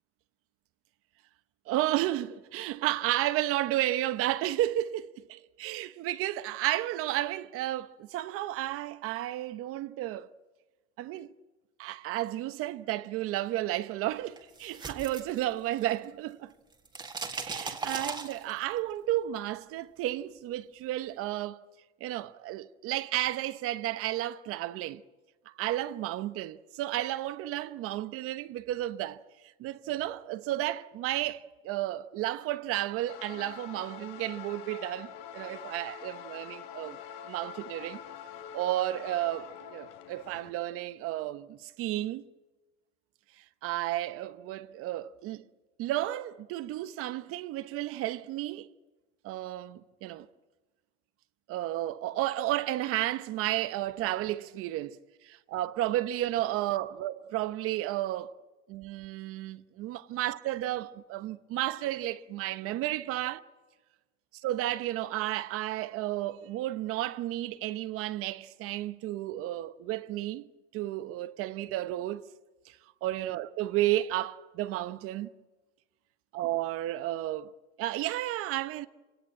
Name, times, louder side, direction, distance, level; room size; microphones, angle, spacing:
voice 1, 1.7-10.3 11.0-11.3 11.8-16.5 17.3-21.6 22.0-25.0 25.6-29.2 29.6-37.0 37.3-38.0 38.5-42.2 43.4-45.5 45.8-48.7 49.2-50.3 51.5-55.0 55.5-58.4 58.7-63.4 64.3-72.2 72.7-75.3 76.3-77.5 77.8-78.9, right 14 dB, 50° right, 0.9 m, -32 dB
sound 1, 14.4-16.1 16.3-18.8, right 4 dB, 15° right, 2.0 m, -38 dB
sound 2, 33.1-40.5, left 9 dB, 80° left, 2.8 m, -45 dB
26.0 x 17.5 x 8.9 m
cardioid pair, 160°, 29 cm